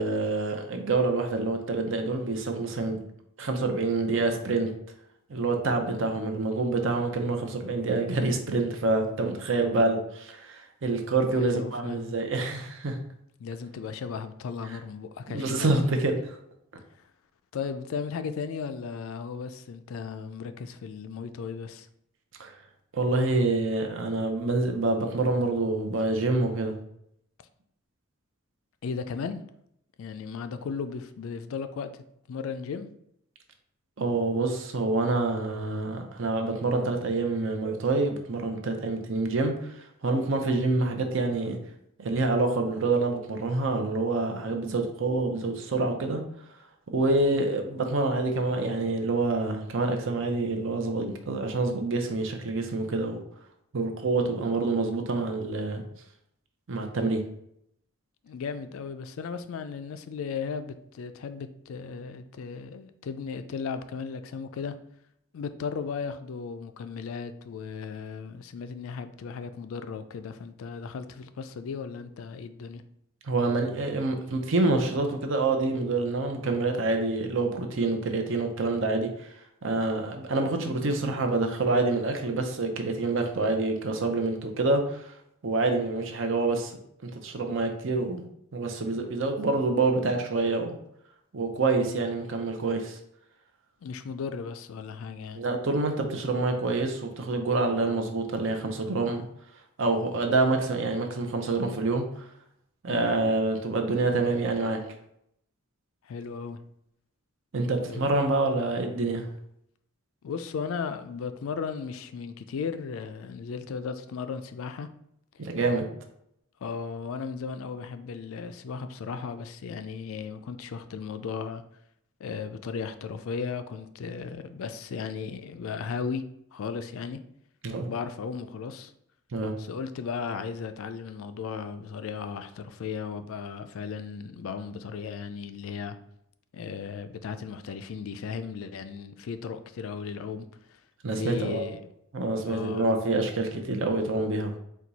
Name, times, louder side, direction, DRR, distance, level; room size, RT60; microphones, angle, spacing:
voice 1, 0.0-3.0 3.4-4.7 5.3-13.0 15.3-16.1 22.4-22.5 22.9-26.8 34.0-41.6 42.0-46.2 46.9-53.2 53.7-55.8 56.7-57.2 73.2-79.3 79.6-85.1 85.4-86.7 87.0-88.2 88.5-90.7 91.3-93.0 95.3-99.3 99.8-102.1 102.8-104.8 107.5-109.3 115.4-115.8 127.6-127.9 129.3-129.5 141.0-141.7 142.1-144.6, right 3 dB, 60° right, 4 dB, 0.6 m, -27 dB
voice 2, 11.3-12.2 13.4-15.7 17.5-21.9 28.8-29.4 30.0-31.9 32.3-32.9 47.2-47.5 58.2-64.8 65.3-72.8 91.8-92.1 93.8-95.4 102.9-103.1 106.0-106.6 107.8-108.1 110.2-114.9 116.6-121.6 122.2-126.2 126.5-127.2 127.9-128.9 129.6-136.0 136.5-140.8 141.1-141.9 142.5-142.9, left 5 dB, 70° left, 10 dB, 0.3 m, -36 dB
4.4 x 2.3 x 4.0 m, 0.75 s
head